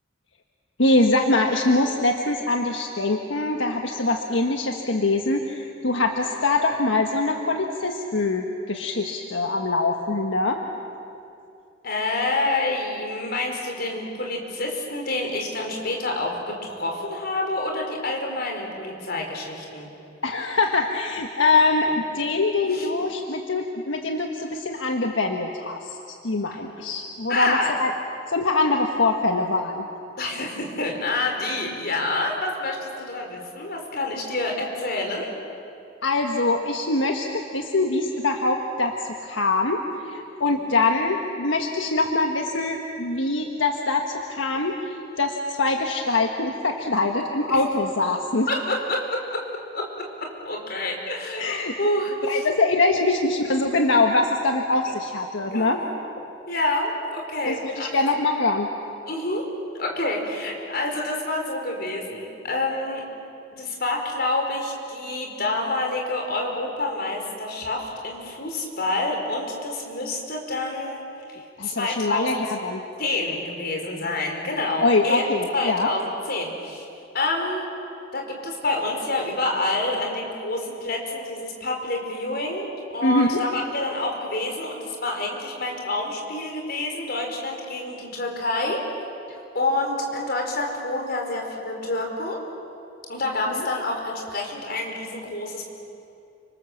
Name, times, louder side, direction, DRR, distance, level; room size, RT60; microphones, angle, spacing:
voice 1, 0.8-10.6 20.2-26.0 26.2-27.9 28.3-29.9 36.0-38.9 39.2-39.8 40.1-48.5 51.4-51.7 52.2-55.8 57.4-58.7 71.6-72.8 74.8-75.9 83.0-83.4 93.6-93.7, left 3 dB, 80° left, 3 dB, 1.5 m, -23 dB
voice 2, 11.8-19.9 22.7-23.0 26.5-26.6 27.3-27.7 30.2-35.3 47.5-47.6 48.5-49.4 49.7-49.8 50.4-52.4 53.2-53.3 55.5-56.0 56.5-58.0 59.1-59.4 59.8-63.0 63.5-71.0 71.3-72.4 73.0-75.2 75.5-76.8 77.1-77.7 78.1-88.8 89.5-92.4 93.1-95.7, left 2 dB, 55° left, 1 dB, 4.7 m, -28 dB
30.0 x 26.0 x 7.4 m, 2.6 s
head